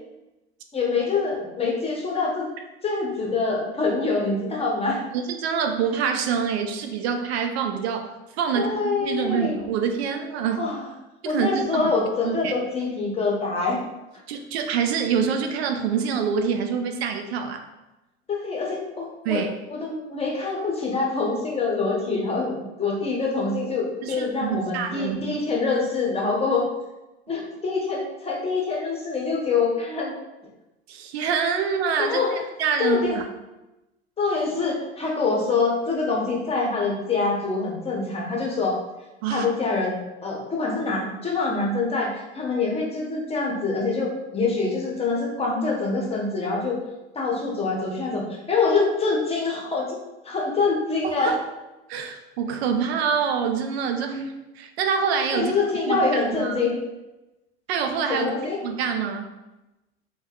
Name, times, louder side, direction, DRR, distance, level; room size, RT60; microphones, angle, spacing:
voice 1, 0.7-2.5 2.8-5.0 8.5-9.6 10.6-10.8 11.2-13.8 18.3-19.4 19.7-26.7 27.3-30.2 32.0-32.3 32.8-33.2 34.2-38.8 39.3-46.8 47.1-50.0 50.2-51.3 55.3-56.7 58.1-58.6, left 4 dB, 20° left, -2 dB, 0.7 m, -25 dB
voice 2, 5.1-8.1 8.4-10.6 11.2-11.9 12.2-12.5 14.3-17.6 19.2-19.5 24.0-25.4 30.9-32.2 32.6-33.2 39.2-39.5 51.0-51.3 51.9-55.5 55.9-56.6 57.7-58.3 58.6-59.3, right 6 dB, 75° right, 5 dB, 0.5 m, -26 dB
3.2 x 2.2 x 2.3 m, 1.0 s
hypercardioid pair, 85°, 32 cm